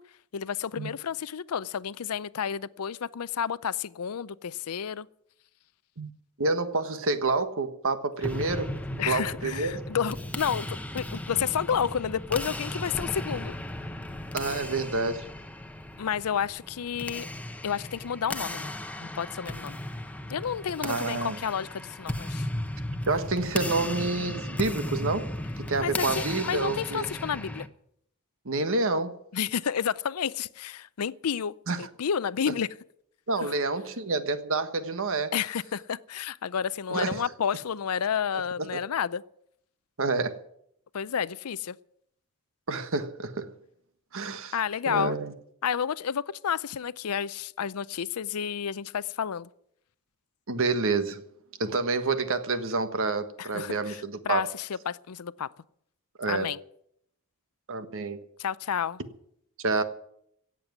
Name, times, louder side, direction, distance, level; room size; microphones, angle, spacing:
voice 1, 0.3-5.1 9.0-13.5 16.0-17.3 17.6-18.7 19.0-19.8 20.3-22.5 25.8-27.7 29.3-32.7 33.4-33.5 35.3-39.2 40.9-41.8 44.5-45.2 45.6-49.5 53.4-55.5 56.3-56.6 58.4-59.0, left 7 dB, 75° left, 0.5 m, -31 dB
voice 2, 6.4-8.7 9.0-9.7 14.3-15.3 20.8-21.4 23.1-25.3 25.6-27.1 28.4-29.2 31.7-31.9 33.3-35.3 36.9-37.2 40.0-40.4 42.7-43.5 44.1-44.5 44.9-45.3 50.5-51.2 51.6-54.4 56.2-56.5 57.7-58.2 59.6-59.8, right 3 dB, 65° right, 1.4 m, -28 dB
sound 1, 8.2-27.7, left 1 dB, 5° left, 0.9 m, -36 dB
17.0 x 7.6 x 9.4 m
head